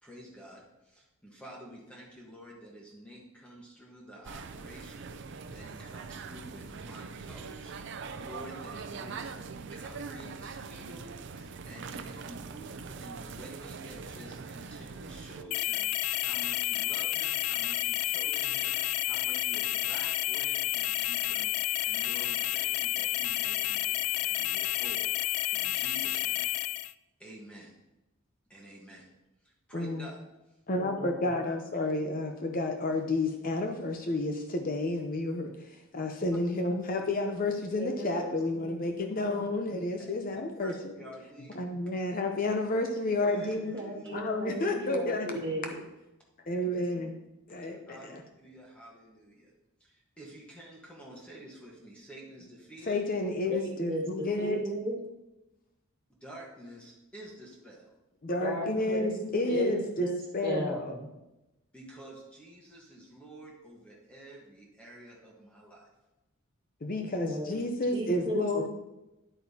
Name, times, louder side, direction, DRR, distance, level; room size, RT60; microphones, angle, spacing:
voice 1, 0.0-26.6 27.2-27.8 28.5-29.1 29.4-30.2 30.5-30.6 40.6-41.6 43.2-44.2 47.9-49.5 49.8-53.0 56.2-57.9 61.7-65.9, right 1 dB, 5° left, -3 dB, 1.3 m, -49 dB
sound 1, 4.2-15.4, right 5 dB, 55° right, 0.5 m, -42 dB
sound 2, 15.5-26.9, left 15 dB, 85° left, 0.3 m, -30 dB
voice 2, 29.7-30.1 30.7-40.9 41.6-43.7 44.1-45.4 46.5-47.1 47.5-48.1 52.9-54.6 58.2-60.1 60.3-60.9 66.8-68.6, left 2 dB, 40° left, 4 dB, 0.7 m, -31 dB
voice 3, 30.7-31.3 37.7-38.3 38.6-38.7 43.2-45.8 53.5-55.0 58.4-59.1 59.5-61.1 67.0-67.5 67.8-68.6, right 1 dB, 25° right, -5 dB, 2.3 m, -35 dB
10.0 x 8.5 x 2.8 m, 0.96 s
head